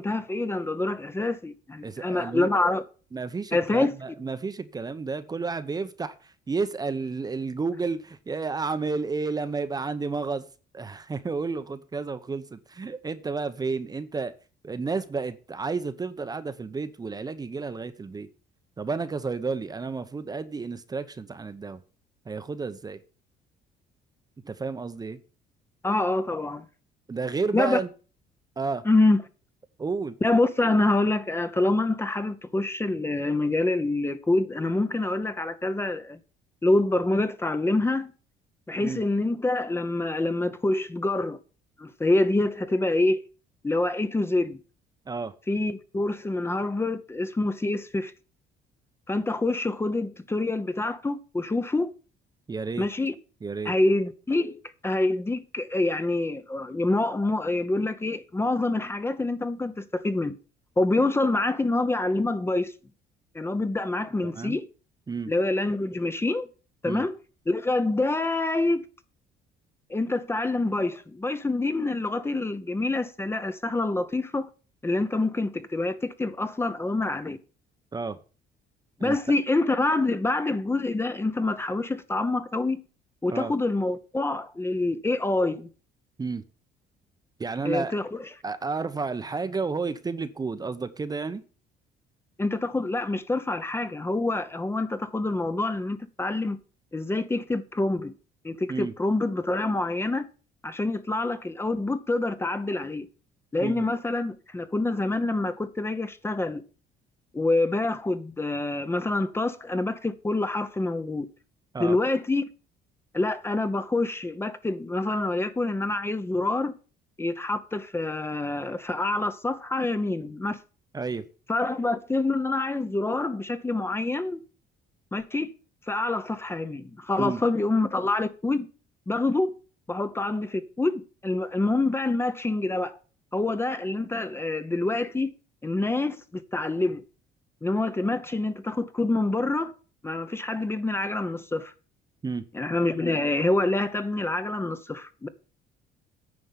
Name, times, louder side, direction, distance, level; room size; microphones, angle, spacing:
voice 1, 0.0-2.8 3.5-3.9 25.8-26.6 27.5-27.8 28.8-29.2 30.2-36.2 36.6-38.1 38.7-41.4 41.8-43.2 43.6-44.6 45.5-48.1 49.1-51.9 52.8-53.1 53.6-60.4 60.8-62.7 63.3-64.7 65.3-66.5 66.8-67.2 67.5-68.8 69.9-74.5 74.8-77.4 79.0-82.8 83.2-85.7 87.6-88.2 92.4-96.6 96.9-98.1 98.4-100.3 100.6-103.1 103.5-106.6 107.3-111.3 111.8-112.4 113.1-116.7 117.2-120.6 121.5-124.4 125.1-125.5 125.9-128.7 129.1-129.5 129.9-132.9 133.3-135.3 135.6-137.0 137.6-139.7 140.0-141.7 142.5-145.3, left 2 dB, 15° left, 0.9 m, -26 dB
voice 2, 1.8-2.5 3.1-10.5 10.7-14.3 14.6-18.3 18.8-21.8 22.3-23.0 24.4-25.2 27.1-27.9 28.6-28.8 29.8-30.1 38.8-39.0 45.1-45.3 52.5-52.9 53.4-53.7 64.2-64.6 65.1-65.3 66.8-67.0 77.9-78.2 79.0-79.2 83.3-83.5 86.2-86.4 87.4-88.0 88.4-91.4 98.7-98.9 103.6-103.9 111.7-112.0 120.9-121.2 127.2-127.4 142.2-142.4, right 4 dB, 25° right, 0.9 m, -31 dB
9.6 x 5.3 x 8.2 m
cardioid pair, 110°, 17 cm